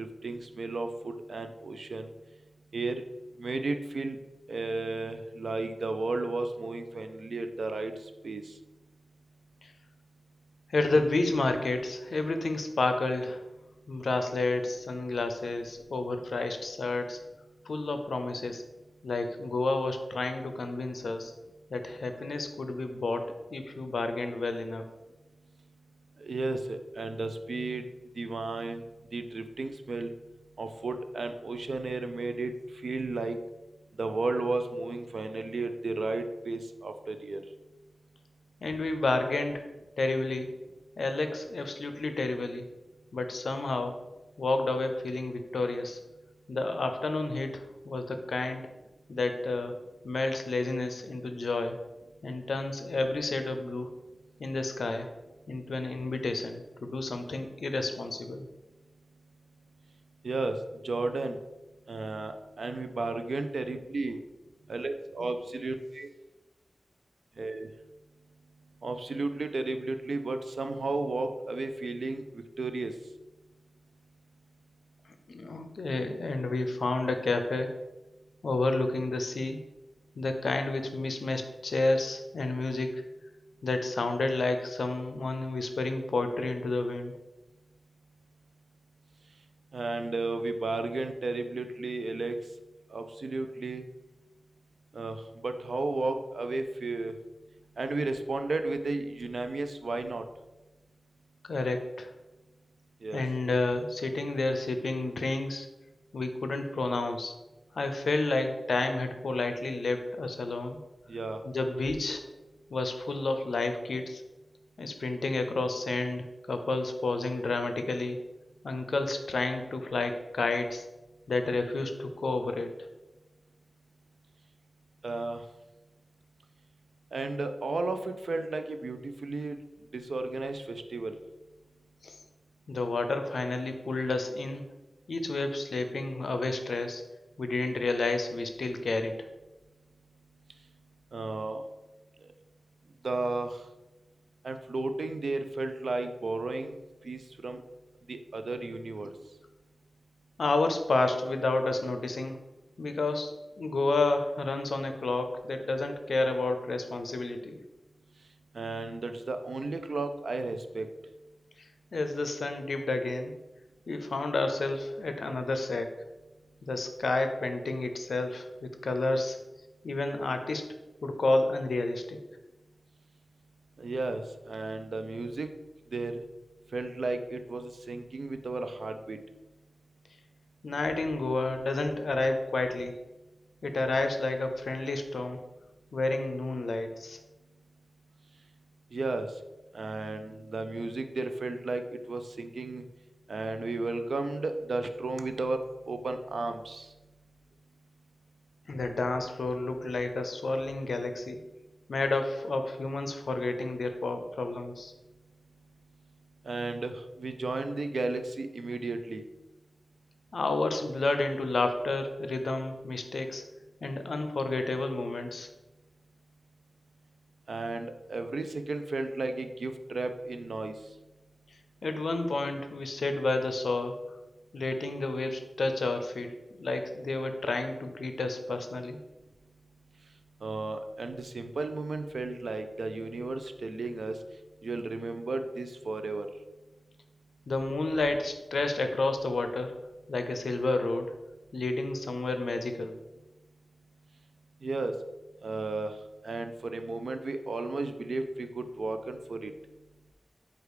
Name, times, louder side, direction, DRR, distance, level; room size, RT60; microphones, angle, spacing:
voice 1, 0.0-2.1 2.7-3.0 3.4-4.2 4.5-7.9 8.2-8.5 26.2-27.8 28.2-28.8 29.1-30.1 30.6-32.5 32.8-33.4 34.0-37.4 60.2-60.6 60.8-61.4 61.9-64.2 64.7-66.1 67.4-67.7 68.8-72.9 89.7-92.4 92.9-93.8 94.9-97.1 97.8-100.2 103.0-103.2 111.1-111.4 125.0-125.4 127.1-129.6 129.9-131.2 141.1-141.6 143.0-143.6 144.4-146.8 147.0-147.6 148.1-149.1 158.5-160.9 173.8-175.5 175.9-176.2 176.7-179.2 188.9-189.3 189.7-192.8 193.3-196.9 206.5-209.2 217.5-220.7 230.4-234.2 234.6-236.3 244.6-244.9 245.4-246.0 246.2-249.5, right 3 dB, 80° right, 8 dB, 0.4 m, -33 dB
voice 2, 10.7-13.4 13.9-17.2 17.7-18.6 19.0-21.3 21.7-23.2 23.5-24.8 38.6-39.7 40.0-40.5 41.0-42.6 43.1-44.0 44.4-46.0 46.5-48.6 49.1-49.8 50.0-51.8 52.2-53.9 54.4-55.1 55.5-58.5 75.3-77.7 78.4-79.6 80.2-83.0 83.6-87.1 101.5-102.1 103.1-105.7 106.1-107.3 107.7-110.8 111.4-112.2 112.7-114.2 114.8-118.2 118.6-120.9 121.3-122.7 132.0-132.2 132.7-134.6 135.1-137.0 137.4-139.3 150.4-152.4 152.8-157.6 161.6-163.3 163.9-165.9 166.6-169.4 169.8-170.7 171.0-172.2 180.6-183.0 183.6-185.4 185.9-187.2 198.7-201.4 201.9-204.9 210.3-213.4 213.8-215.5 221.8-224.0 224.5-229.0 237.5-239.7 240.1-241.1 241.5-242.9, left 2 dB, 85° left, 7 dB, 0.4 m, -30 dB
4.8 x 2.3 x 4.7 m, 1.1 s
cardioid pair, 50°, 0 cm